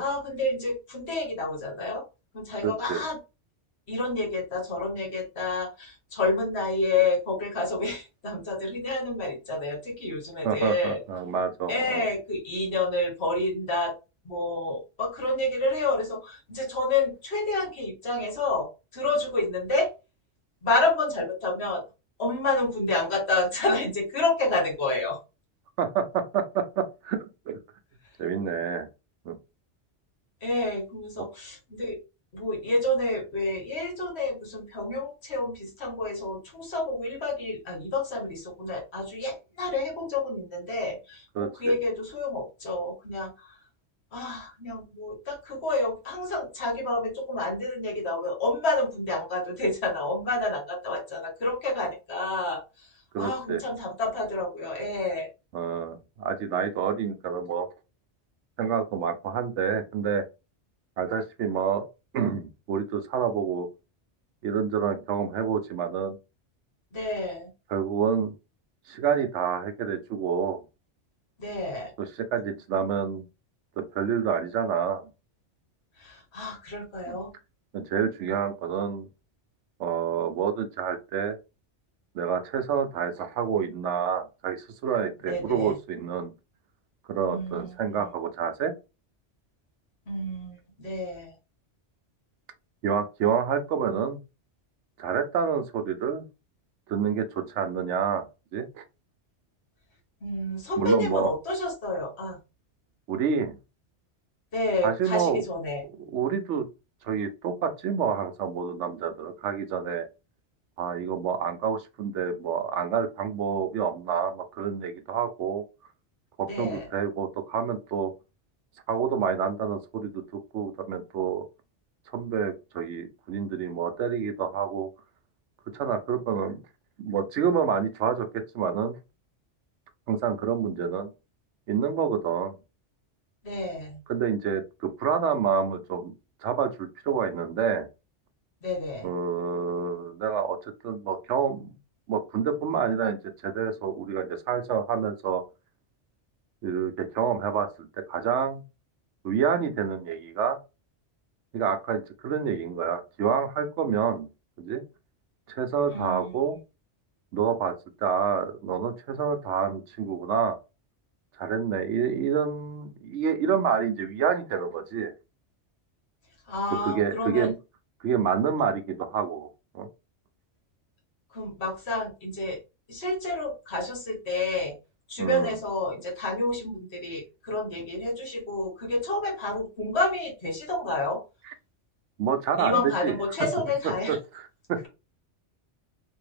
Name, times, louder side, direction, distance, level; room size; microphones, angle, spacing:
voice 1, 0.0-2.0 2.3-3.2 3.9-11.0 11.7-13.9 14.2-19.9 20.6-21.8 22.2-25.2 30.4-32.0 32.3-43.6 44.1-52.9 53.2-55.3 66.9-67.5 71.4-71.9 76.0-77.3 85.3-85.8 87.3-88.1 90.1-91.3 100.2-102.4 104.5-105.8 116.5-116.9 133.4-134.0 138.6-139.1 155.9-156.3 166.5-167.5 171.3-172.6 172.9-174.8 175.1-181.2 182.6-184.2, left 2 dB, 65° left, 1.6 m, -29 dB
voice 2, 2.6-3.0 10.4-12.1 25.8-27.6 28.2-28.9 29.3-29.4 41.3-41.7 53.1-53.6 55.5-57.7 58.6-60.2 61.0-61.9 62.1-63.7 64.4-66.2 67.7-68.3 68.9-70.6 72.0-73.2 73.8-75.1 77.1-77.2 77.7-79.1 79.8-81.4 82.1-86.3 87.1-88.7 92.8-94.2 95.0-96.2 96.9-98.2 98.5-98.8 100.8-101.3 103.1-103.6 104.8-105.4 106.1-106.7 107.0-110.0 110.8-115.6 116.4-118.1 118.9-121.5 122.1-124.9 125.7-126.6 127.0-129.0 130.1-131.1 131.7-132.5 134.1-136.1 136.4-137.9 139.0-141.8 142.1-145.4 146.6-147.7 148.0-148.6 149.2-150.6 151.5-154.3 154.6-154.8 155.5-156.6 157.3-160.6 161.4-165.1 166.9-167.5 168.0-169.5 169.7-169.9 175.2-175.6 182.2-183.2 184.1-184.9, right 7 dB, 80° right, 1.0 m, -28 dB
3.5 x 2.7 x 3.3 m
omnidirectional pair, 1.2 m